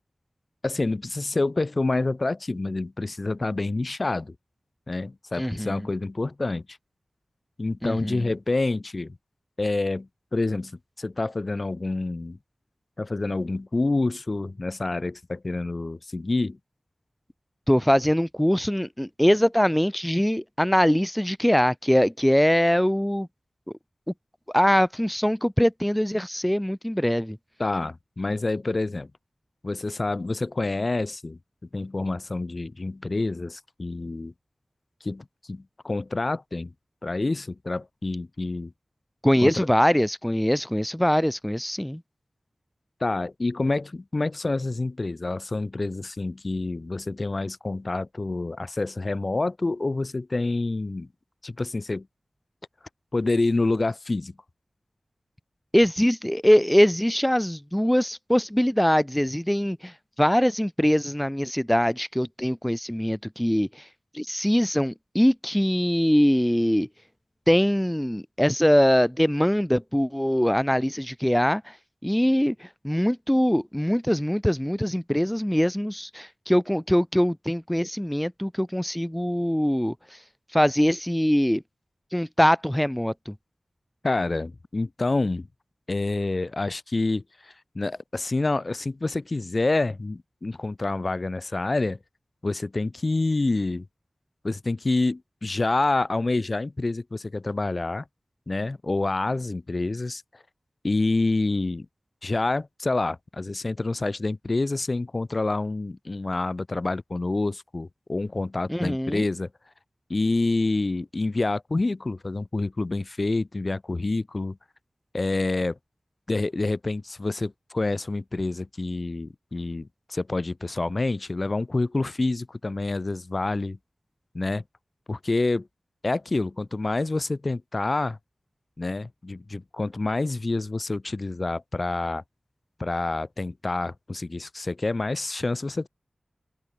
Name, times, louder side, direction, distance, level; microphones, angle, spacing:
voice 1, 0.6-4.4 4.9-6.6 7.6-9.2 9.6-12.4 13.0-16.6 27.6-29.1 29.6-31.4 31.7-34.3 35.0-36.7 37.0-38.7 39.4-39.7 43.0-51.1 51.4-52.1 53.1-54.3 84.0-85.5 85.9-92.0 92.4-93.9 94.4-98.0 98.5-100.2 100.8-101.9 102.2-109.5 110.1-114.6 115.1-115.8 116.3-123.8 124.3-124.6 125.1-125.7 126.0-128.2 128.8-132.2 132.8-135.9, left 2 dB, 45° left, 3.8 m, -27 dB
voice 2, 5.4-5.9 7.8-8.3 17.7-23.3 24.5-27.4 39.2-42.0 55.7-59.9 60.2-63.8 64.1-66.9 67.5-71.7 72.0-79.9 80.5-81.6 82.1-83.3 108.7-109.2, equal, 5° left, 3.3 m, -22 dB
wide cardioid pair, 65°, 0 cm